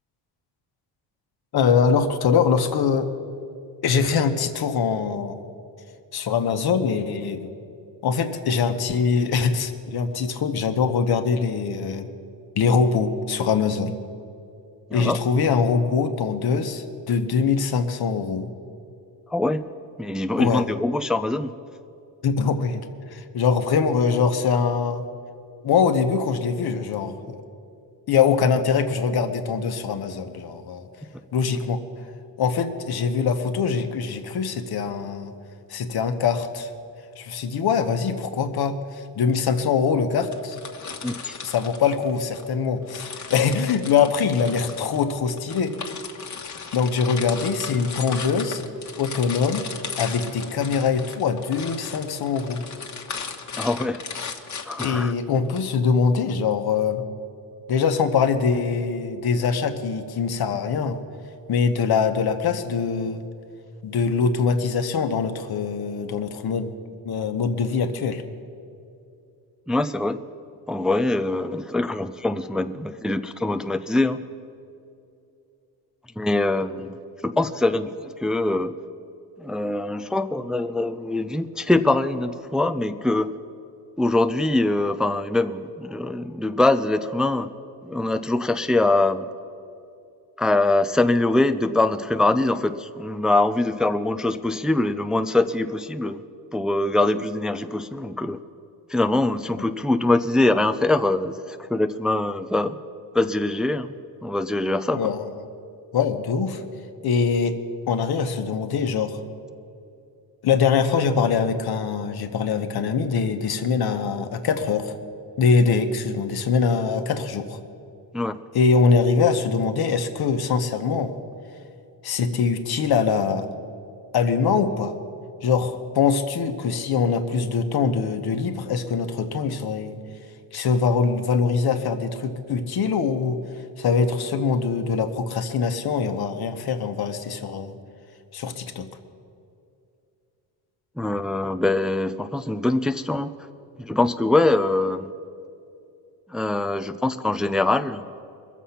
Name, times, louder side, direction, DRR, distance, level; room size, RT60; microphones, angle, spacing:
voice 1, 1.5-3.1 3.8-5.5 6.1-7.5 8.0-12.1 12.6-14.0 14.9-18.5 20.4-20.7 22.2-22.8 23.1-25.0 25.6-27.4 28.1-30.9 31.3-31.8 32.4-35.3 35.7-36.7 37.2-40.6 41.4-45.8 46.7-48.6 49.0-49.7 50.0-52.6 54.8-57.0 57.7-61.0 61.5-63.2 63.8-66.7 67.0-68.2 99.6-99.7 104.9-105.5 105.9-106.6 107.0-107.6 107.9-109.2 110.4-114.9 115.4-117.6 118.5-121.1 122.0-123.5 124.1-124.9 125.4-130.0 130.5-133.4 133.8-137.7 138.3-138.9, left 5 dB, 55° left, 7 dB, 1.2 m, -23 dB
voice 2, 19.3-19.7 20.0-21.5 41.0-41.4 53.6-54.0 54.7-55.1 69.7-70.2 70.7-74.2 76.2-78.7 79.4-83.3 84.0-87.5 87.8-89.3 90.4-96.2 96.5-98.4 98.9-102.8 103.1-103.9 104.2-105.1 118.1-118.4 141.0-143.3 143.8-145.1 146.3-148.1, left 2 dB, ahead, 9 dB, 0.4 m, -23 dB
sound 1, 40.2-42.5 42.9-55.6, left 5 dB, 40° left, 1.4 m, -36 dB
22.0 x 7.4 x 5.7 m, 2.6 s
cardioid pair, 85°, 45 cm